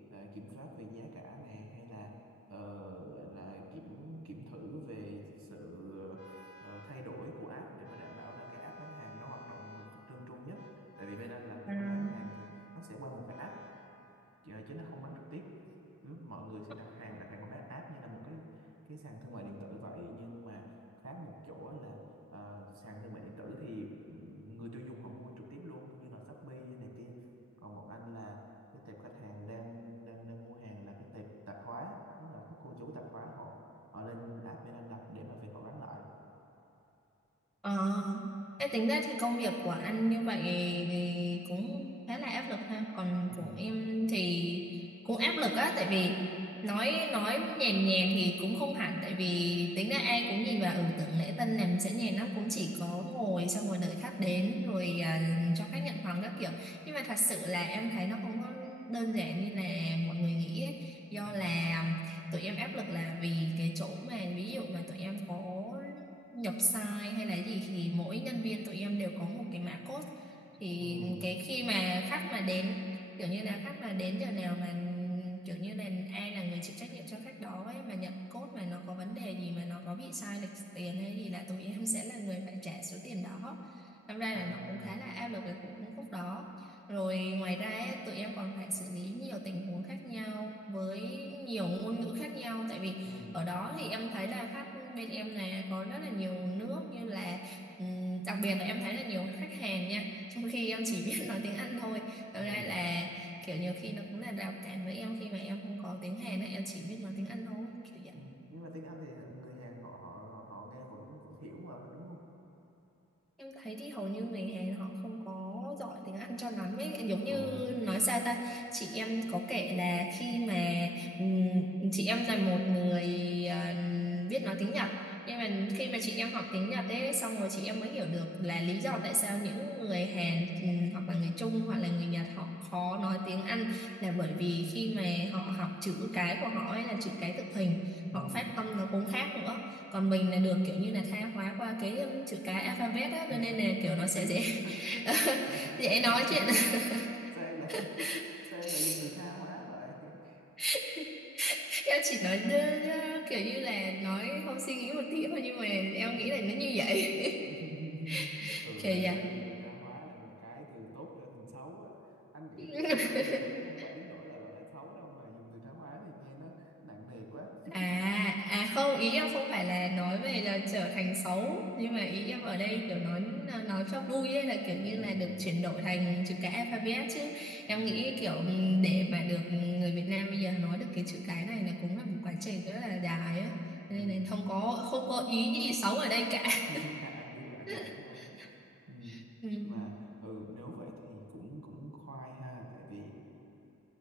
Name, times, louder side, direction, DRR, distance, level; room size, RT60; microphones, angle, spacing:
voice 1, 0.1-2.1 2.5-10.6 11.0-12.5 12.8-13.6 14.4-15.5 16.0-18.4 18.9-20.7 21.0-22.0 22.3-27.1 27.6-28.4 28.7-33.6 33.9-36.1 43.3-43.8 61.2-61.6 70.8-71.3 84.3-85.0 93.1-93.5 102.4-102.8 108.1-112.2 117.3-117.8 138.1-138.5 143.3-143.5 144.1-146.6 147.3-150.4 156.2-156.3 157.4-161.9 162.3-168.0 174.8-175.5 177.7-178.0 183.9-184.4 186.7-189.2 189.6-189.9 190.2-193.1, equal, 75° right, 2 dB, 1.6 m, -46 dB
Vehicle horn car horn honking, 6.2-7.0 7.8-10.0 10.5-11.4 11.8-12.7 13.3-13.9, equal, 50° left, 1.3 m, -52 dB
voice 2, 11.7-12.2 37.6-38.2 38.6-46.2 46.6-66.1 66.3-70.1 70.6-72.8 73.2-83.6 84.1-86.5 86.9-108.2 113.4-147.0 147.7-148.2 148.7-149.0 150.6-157.4 158.1-159.2 162.6-163.4 167.7-183.5 183.9-186.9 187.7-188.5 189.0-189.8, equal, ahead, 0 dB, 0.9 m, -34 dB
13.0 x 7.6 x 8.6 m, 2.8 s
head